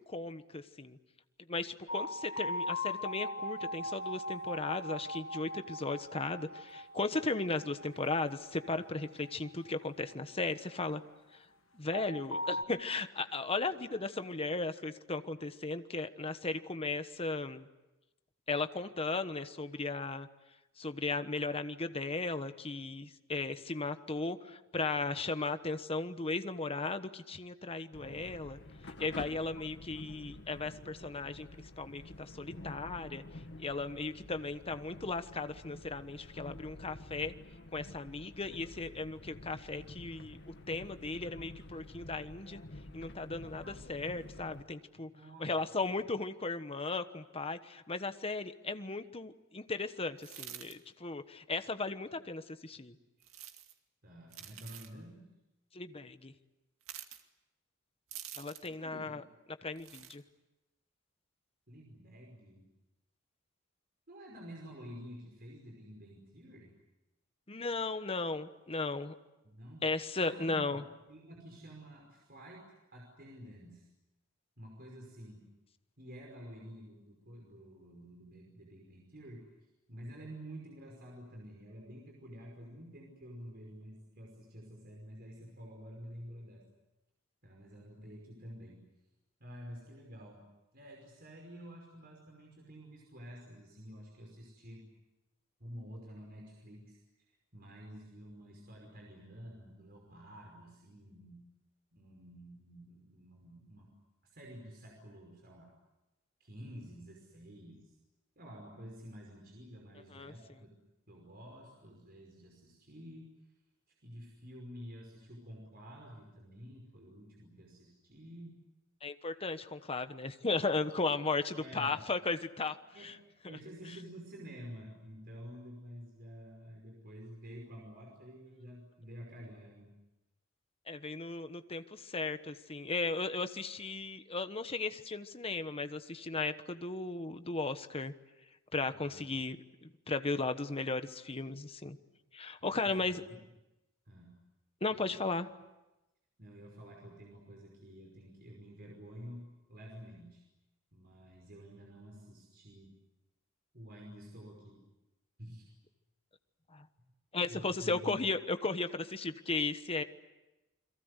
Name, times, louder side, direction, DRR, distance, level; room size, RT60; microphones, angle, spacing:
voice 1, 0.1-1.0 1.5-11.0 11.3-11.4 11.7-17.7 18.5-20.3 20.8-28.6 28.8-31.5 31.8-33.2 33.6-37.3 37.7-42.6 42.9-45.1 45.4-53.0 55.7-56.3 58.4-59.2 59.6-60.2 67.5-69.1 69.8-70.8 110.1-110.3 119.0-123.1 130.9-138.1 138.7-139.6 139.8-142.0 142.3-143.2 144.8-145.5 156.7-156.9 157.3-160.0, left 3 dB, 30° left, 10 dB, 1.2 m, -36 dB
sound 1, 1.9-11.0 11.9-12.6, left 1 dB, 75° left, 1.5 m, -40 dB
sound 2, 27.9-44.6, left 1 dB, 55° left, 2.0 m, -50 dB
voice 2, 45.1-46.0 53.2-53.3 54.0-55.2 58.6-59.2 61.7-62.6 64.1-66.8 69.4-69.8 70.2-70.8 71.1-72.7 72.9-73.9 74.6-75.4 76.0-79.5 79.9-86.6 87.4-88.8 89.4-90.4 90.7-94.9 95.6-97.0 97.5-101.4 101.9-103.9 104.3-105.7 106.4-108.0 108.4-110.7 111.1-113.3 114.0-118.6 121.6-122.0 122.9-123.1 123.5-129.9 138.9-139.2 142.6-143.4 144.1-144.3 144.9-145.2 146.4-150.4 150.9-152.9 153.7-154.8 155.4-155.6 157.0-157.1 157.5-158.2, equal, 50° right, 0 dB, 5.4 m, -50 dB
sound 3, 50.2-50.8 53.2-53.7 54.3-54.9 56.8-57.2 58.1-58.7 59.8-60.2, right 11 dB, 80° right, 2.3 m, -47 dB
29.5 x 22.5 x 8.2 m, 0.99 s
head